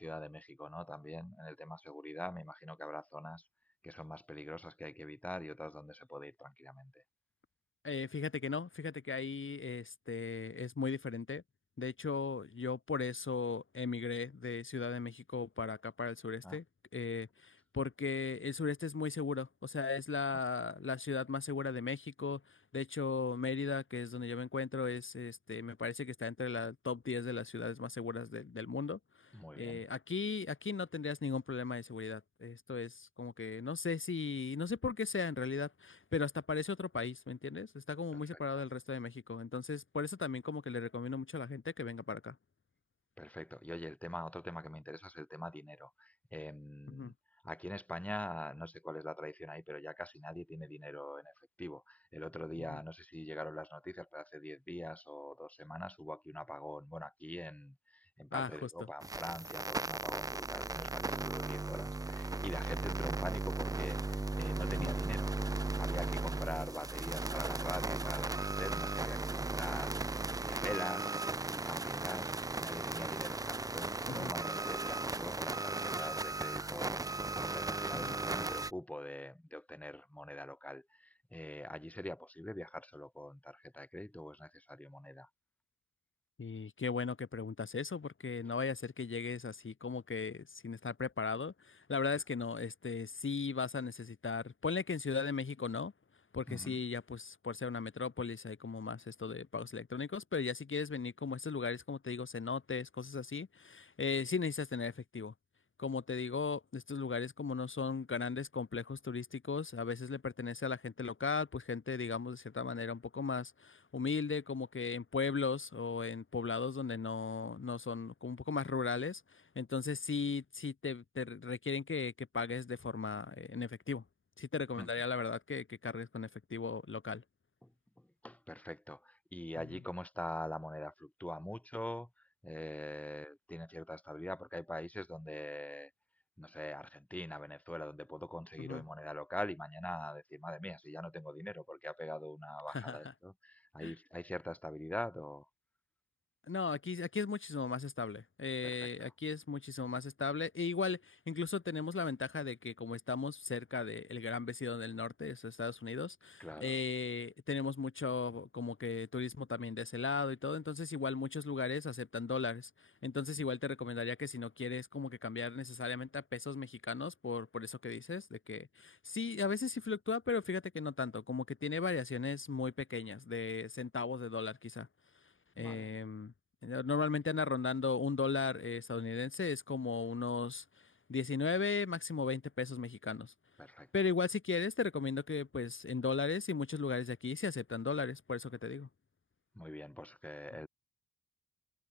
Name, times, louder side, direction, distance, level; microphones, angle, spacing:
voice 1, 0.0-3.5 3.8-7.0 16.4-16.6 29.3-29.8 43.2-85.3 96.5-96.8 124.8-124.9 127.6-127.7 128.0-135.9 136.4-145.5 148.6-149.1 156.4-156.8 175.6-175.9 183.6-183.9 189.5-190.7, left 1 dB, 5° left, 3.1 m, -44 dB
voice 2, 7.8-11.4 11.8-16.6 16.9-42.4 46.9-47.1 58.3-58.5 64.7-64.9 74.1-74.3 77.9-78.2 86.4-95.9 96.3-105.3 105.8-124.0 124.4-127.2 138.6-138.8 142.7-143.0 143.8-143.9 146.5-174.9 175.6-176.3 176.6-180.6 181.1-183.3 183.9-188.9, left 5 dB, 40° left, 2.9 m, -37 dB
sound 1, 59.0-78.7, right 2 dB, 10° right, 0.5 m, -36 dB
wide cardioid pair, 130°, 30 cm